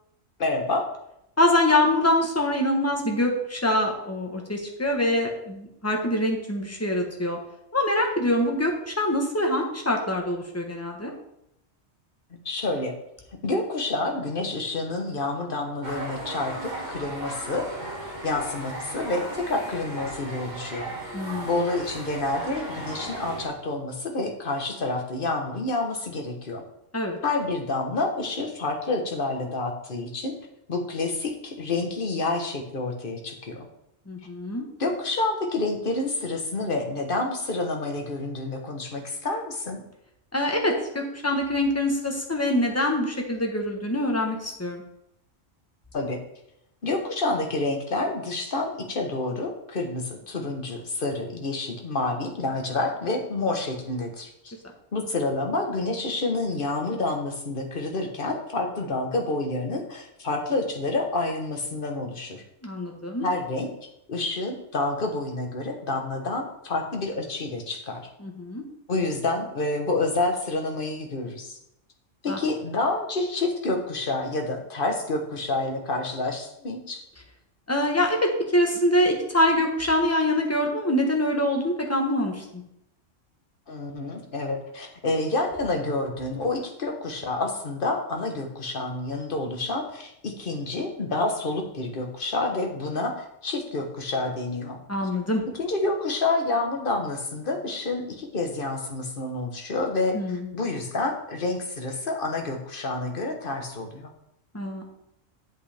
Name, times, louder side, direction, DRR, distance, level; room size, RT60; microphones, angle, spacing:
voice 1, 0.4-0.9 12.4-12.9 13.4-17.6 18.2-20.9 21.4-26.6 27.2-30.3 30.7-33.7 34.8-39.8 45.9-46.2 46.8-54.5 54.9-62.4 63.2-63.7 64.1-68.1 68.9-71.6 72.2-77.0 83.7-94.8 95.6-104.1, left 2 dB, 45° left, 3 dB, 1.3 m, -28 dB
voice 2, 1.4-7.4 7.7-11.1 21.1-21.5 26.9-27.2 34.1-34.7 40.3-44.8 62.6-63.3 68.2-68.6 72.3-72.4 77.7-82.6 94.9-95.4 100.1-100.5 104.5-104.8, left 1 dB, 10° left, 1 dB, 1.1 m, -24 dB
sound 1, 15.8-23.5, right 1 dB, 35° right, 2.1 m, -36 dB
8.0 x 7.9 x 3.5 m, 0.80 s
omnidirectional pair, 1.3 m